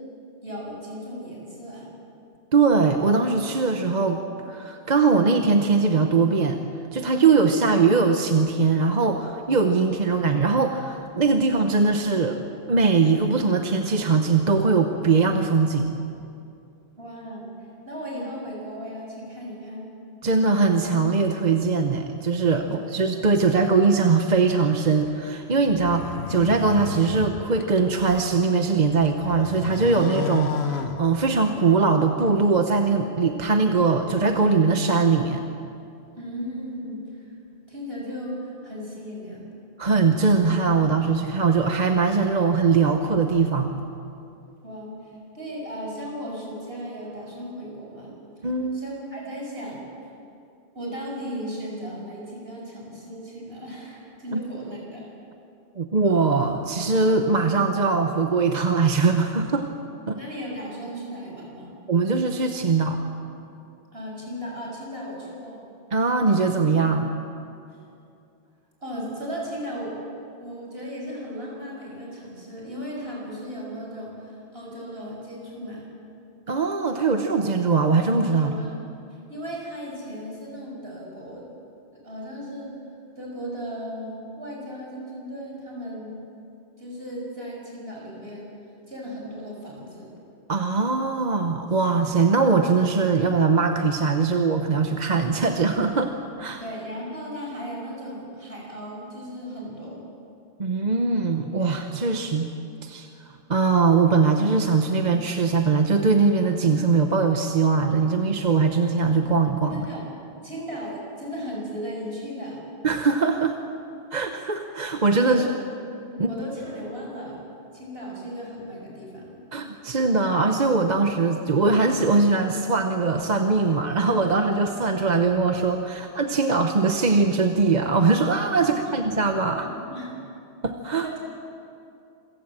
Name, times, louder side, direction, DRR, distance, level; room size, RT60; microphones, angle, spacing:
voice 1, 0.4-1.9 17.0-17.5 17.9-19.9 22.6-22.8 36.2-37.4 37.7-39.5 44.6-48.1 48.7-49.9 50.7-55.1 60.1-61.7 63.9-65.7 68.8-69.9 70.4-75.9 78.4-78.8 79.1-81.4 82.0-82.7 83.2-86.2 86.8-88.5 88.9-90.1 96.6-100.1 109.7-110.1 110.4-112.6 115.3-115.5 116.1-117.4 117.7-119.4 128.5-128.8 129.4-130.2 131.0-131.2, equal, 65° right, -3 dB, 6.8 m, -36 dB
voice 2, 2.5-4.2 4.5-6.6 6.9-12.4 12.7-15.9 20.2-35.4 39.8-43.8 48.4-48.8 54.3-54.4 55.8-59.7 60.1-60.2 61.9-63.0 65.9-67.1 76.5-78.5 90.5-96.1 96.4-96.6 100.6-102.5 102.8-103.1 103.5-109.9 112.8-113.6 114.1-115.5 116.2-116.3 119.5-129.7 130.6-131.1, right 4 dB, 45° right, 5 dB, 1.1 m, -21 dB
sound 1, 25.7-28.3 28.8-31.6, left 6 dB, 70° left, 1.3 m, -32 dB
26.5 x 16.5 x 7.5 m, 2.6 s
omnidirectional pair, 1.1 m